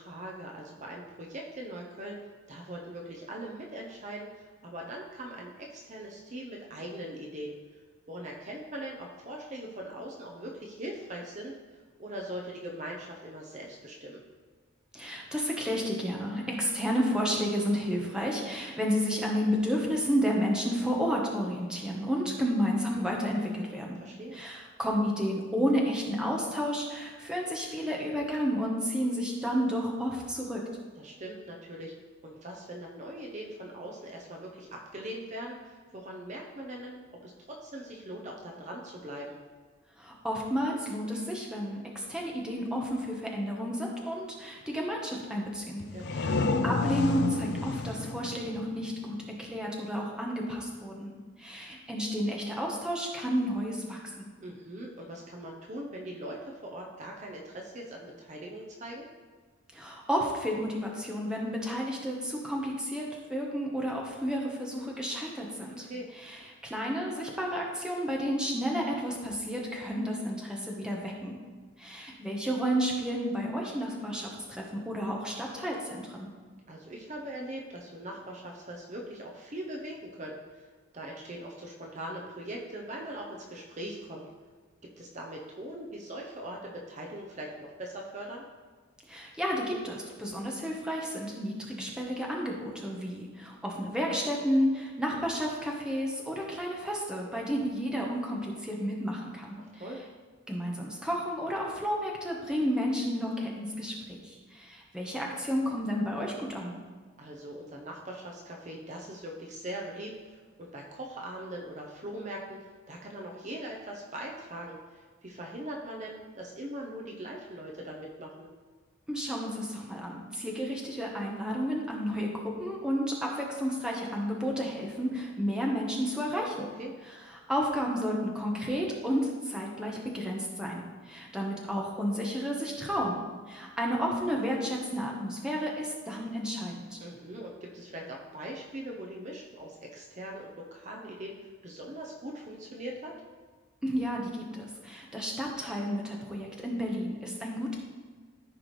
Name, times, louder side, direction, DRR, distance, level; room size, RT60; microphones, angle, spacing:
voice 1, 0.0-7.5 8.1-11.6 12.0-14.2 23.9-24.4 30.9-31.9 32.2-39.4 45.9-46.4 54.4-59.1 65.8-66.1 76.7-80.6 80.9-84.3 84.8-88.4 99.6-100.0 107.2-118.5 126.6-126.9 137.0-143.1, right 1 dB, 35° right, -1 dB, 0.8 m, -41 dB
voice 2, 14.9-24.0 24.3-30.6 40.0-45.8 46.1-54.3 59.7-65.9 66.2-71.4 71.8-76.3 89.1-99.6 100.5-106.7 119.1-122.3 122.6-126.7 127.5-133.2 133.5-137.0 143.8-147.8, equal, 5° right, -2 dB, 1.2 m, -31 dB
sound 1, 45.8-49.4, left 3 dB, 55° left, 0.5 m, -30 dB
14.0 x 4.8 x 3.3 m, 1.5 s
head